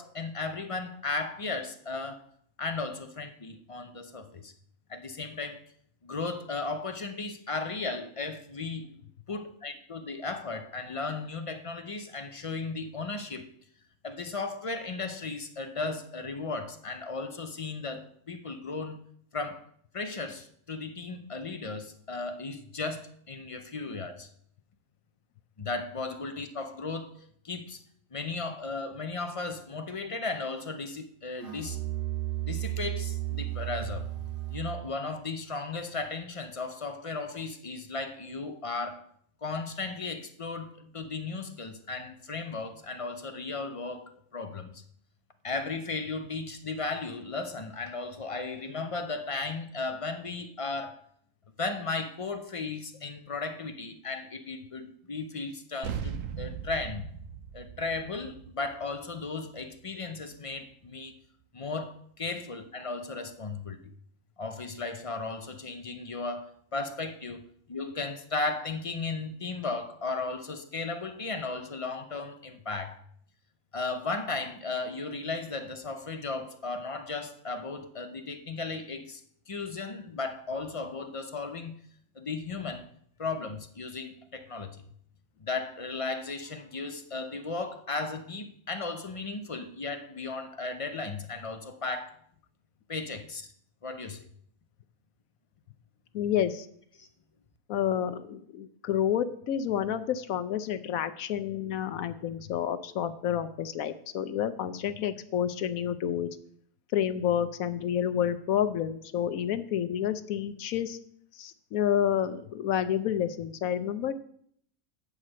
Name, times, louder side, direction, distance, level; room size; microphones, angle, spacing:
voice 1, 0.0-2.2 2.6-4.5 4.9-5.6 6.0-9.0 9.3-13.5 14.0-19.0 19.3-19.6 19.9-24.3 25.6-27.8 28.1-31.8 32.4-34.1 34.5-39.0 39.4-44.7 45.4-51.0 51.6-57.1 57.5-61.1 61.5-63.8 64.4-66.5 66.7-67.4 67.7-73.0 73.7-79.2 79.5-81.8 82.2-82.8 83.2-84.8 85.4-92.2 92.9-93.5 93.8-94.3 97.0-97.1, left 3 dB, 40° left, 0.5 m, -35 dB
Musical instrument, 31.4-34.9, right 16 dB, 40° right, 1.7 m, -34 dB
sound 1, 55.8-60.6, right 7 dB, 70° right, 1.1 m, -39 dB
voice 2, 96.1-96.7 97.7-106.4 106.9-111.0 111.3-114.2, left 9 dB, 75° left, 1.1 m, -29 dB
8.0 x 4.9 x 7.4 m
omnidirectional pair, 1.5 m